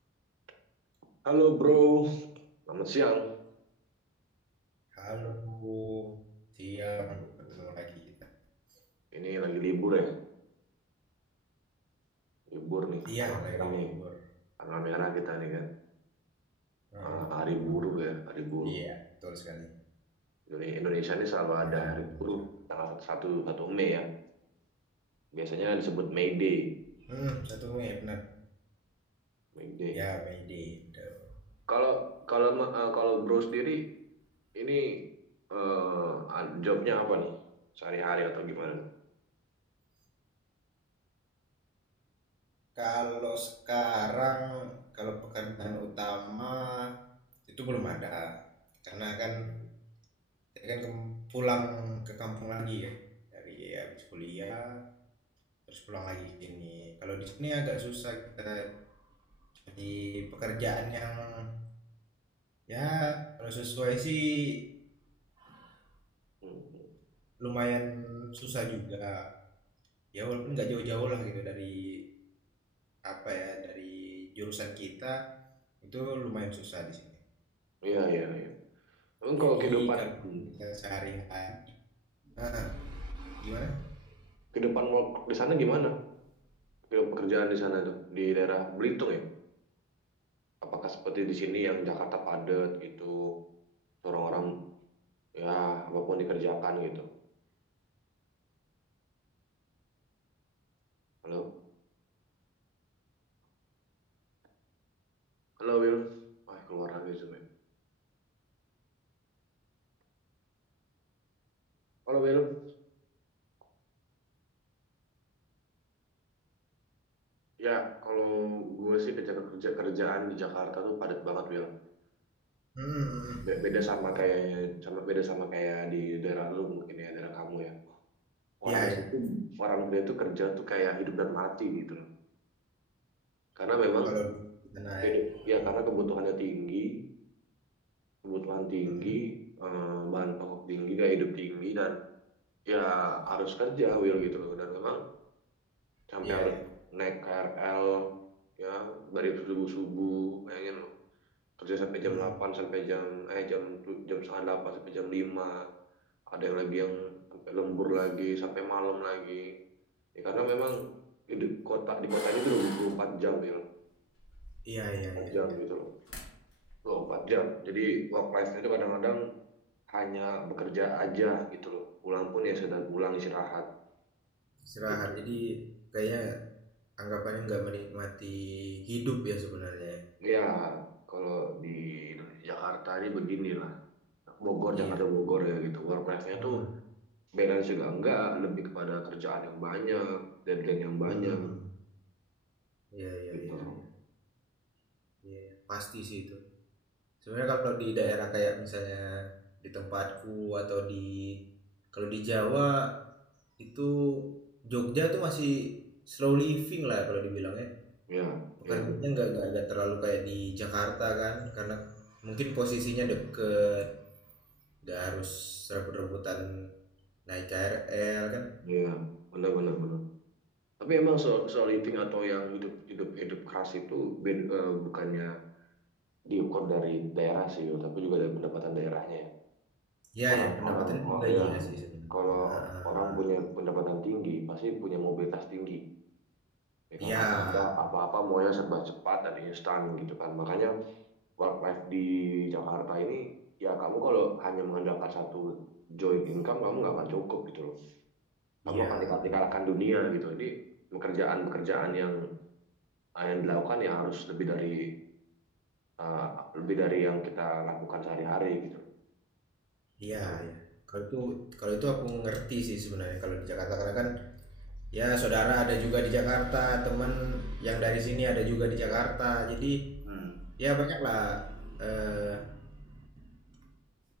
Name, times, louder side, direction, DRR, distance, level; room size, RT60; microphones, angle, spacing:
voice 1, 1.2-2.3 2.7-3.3 7.0-7.7 9.1-10.1 12.5-14.0 14.6-15.7 17.0-18.8 20.5-22.4 22.7-24.1 25.3-26.7 29.6-30.0 31.7-32.0 32.3-33.9 34.5-35.0 35.5-37.3 37.8-38.9 66.4-66.8 77.8-78.5 79.2-80.4 84.5-86.0 86.9-89.2 90.6-93.3 94.0-94.5 95.3-97.1 101.2-101.5 105.6-106.0 106.5-107.4 112.1-112.5 117.6-121.7 123.4-127.7 128.6-132.1 133.6-134.1 135.0-137.0 138.2-142.0 142.7-145.0 146.1-146.5 146.9-148.1 148.6-150.9 151.6-155.7 156.3-159.5 160.2-160.9 161.3-163.6 165.1-165.8 166.8-169.3 169.9-173.6 174.9-175.0 180.2-183.8 184.4-186.6 187.3-190.2 190.5-191.5 193.3-193.8 208.1-209.1 218.6-219.0 219.3-220.0 220.8-225.4 226.2-229.3 230.3-231.7 232.1-235.8 236.9-240.8 241.4-243.3 243.6-245.6 245.9-247.7 248.7-250.5 250.9-252.3 253.1-254.9 256.0-258.8 260.2-260.4 270.0-270.4, right 3 dB, 85° right, 6 dB, 0.5 m, -31 dB
voice 2, 4.9-6.2 6.6-7.2 7.5-8.1 13.1-14.1 16.9-17.2 17.5-17.6 18.6-19.0 19.2-19.7 21.8-22.2 27.1-28.2 29.9-31.3 42.8-47.0 47.6-48.4 48.8-49.5 50.6-51.1 51.3-53.0 53.3-54.8 55.7-58.7 59.8-61.5 62.7-64.6 65.4-65.7 67.4-69.3 70.1-72.0 73.0-75.3 75.9-77.0 79.6-80.1 80.4-81.6 82.4-83.9 122.8-123.5 128.7-129.0 134.0-134.4 134.7-135.2 138.9-139.1 146.2-146.6 152.1-152.3 164.7-165.4 174.7-175.6 175.9-176.4 177.0-180.0 184.8-185.0 186.4-186.7 191.1-191.5 192.9-193.8 195.2-196.4 197.3-199.3 199.6-201.4 201.9-203.0 203.6-204.3 204.6-205.7 206.1-207.7 208.7-211.9 212.2-214.0 214.8-216.7 217.3-218.5 230.2-232.1 232.5-233.2 237.0-237.7 248.6-249.3 260.0-260.6 260.9-264.2 264.9-269.9 270.6-272.6, right 2 dB, 25° right, 0 dB, 0.3 m, -34 dB
sound 1, 162.1-163.0 164.3-165.0 165.8-165.9 166.1-166.3 166.7-167.0, left 1 dB, 70° left, 1.0 m, -42 dB
3.8 x 2.2 x 3.6 m, 0.78 s
head